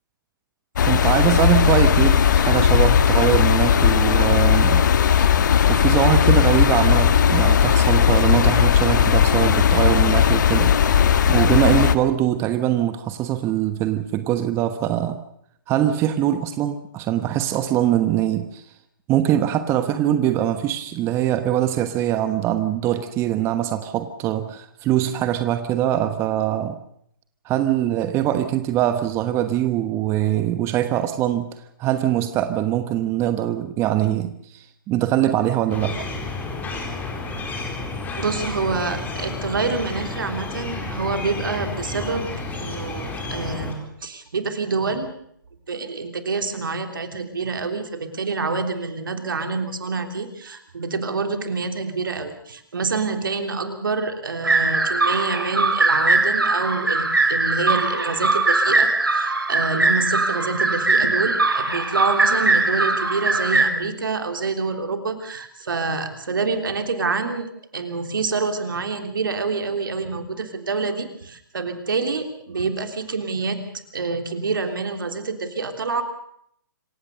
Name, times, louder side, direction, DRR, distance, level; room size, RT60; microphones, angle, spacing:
sound 1, 0.8-12.0, left 8 dB, 60° left, 1.4 m, -17 dB
voice 1, 0.8-4.9 5.2-10.7 11.3-15.2 15.7-18.6 19.1-26.8 27.4-31.5 31.8-36.0, right 12 dB, 20° right, 9 dB, 1.1 m, -22 dB
sound 2, 35.7-43.7, left 3 dB, 15° left, 4.3 m, -31 dB
voice 2, 38.2-45.1 45.7-76.0, right 4 dB, 70° right, 6 dB, 3.3 m, -27 dB
sound 3, 54.4-63.7, right 3 dB, 90° right, 4.0 m, -20 dB
26.5 x 16.0 x 6.8 m, 0.70 s
figure-of-eight pair, 130°, 11 cm